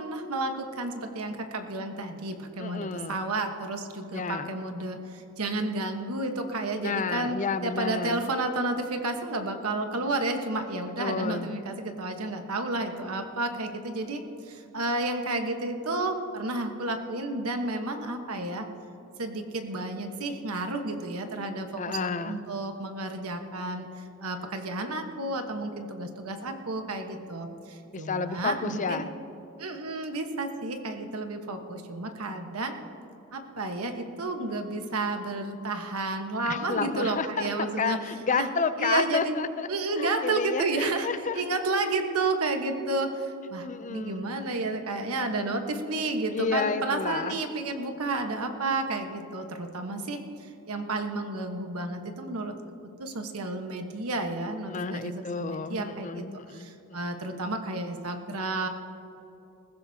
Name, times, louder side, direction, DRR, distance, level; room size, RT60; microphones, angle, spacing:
voice 1, 0.0-7.4 7.6-18.7 19.2-29.0 29.6-32.8 33.3-38.0 38.3-38.5 38.8-39.3 39.7-41.1 41.3-50.2 50.7-52.5 53.0-56.2 56.5-58.7, right 2 dB, 80° right, 5 dB, 1.3 m, -31 dB
voice 2, 2.6-3.2 4.1-4.5 6.8-8.3 11.0-11.5 21.8-22.4 27.9-29.1 36.5-39.7 40.0-41.4 43.6-44.4 46.3-47.4 54.7-57.2, left 5 dB, 35° left, 12 dB, 0.5 m, -31 dB
20.0 x 15.5 x 2.8 m, 2.9 s
head